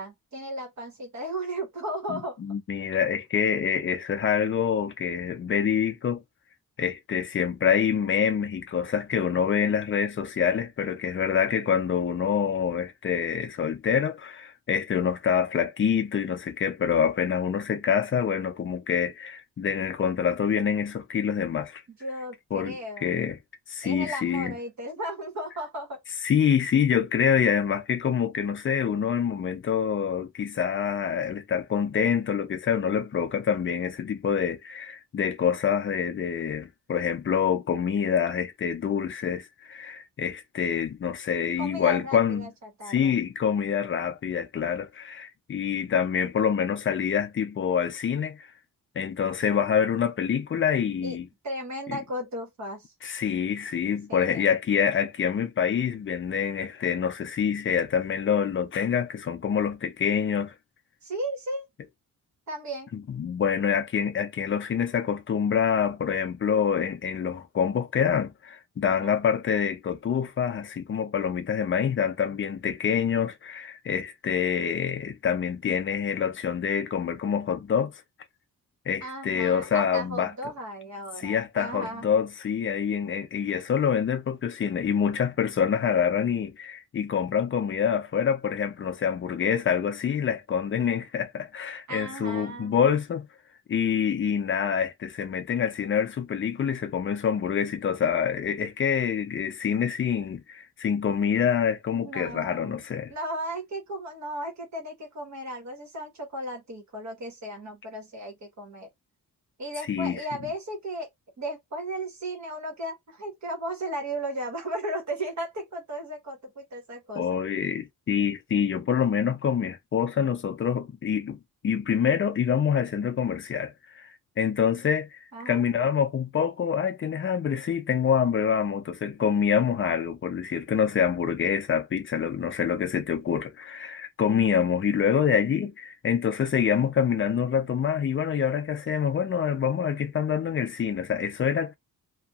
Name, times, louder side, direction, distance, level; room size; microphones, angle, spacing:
voice 1, 0.0-2.4 21.9-23.1 23.8-26.0 41.6-43.2 51.0-51.2 51.4-52.9 54.1-54.4 61.0-61.6 62.5-62.9 69.0-69.2 79.0-82.1 91.9-92.7 101.9-102.8 103.1-108.9 109.6-111.1 111.4-117.2 125.3-125.6, right 1 dB, 55° right, 1.4 m, -35 dB
voice 2, 2.1-6.2 6.8-21.8 22.5-23.4 23.7-24.5 26.2-42.5 42.9-48.5 49.0-51.3 51.9-52.0 53.0-60.5 62.9-77.9 78.9-80.3 81.2-93.3 93.7-103.1 109.9-110.2 117.2-121.4 121.6-124.1 124.4-141.7, left 7 dB, 35° left, 0.4 m, -26 dB
2.8 x 2.5 x 2.3 m
wide cardioid pair, 165°, 34 cm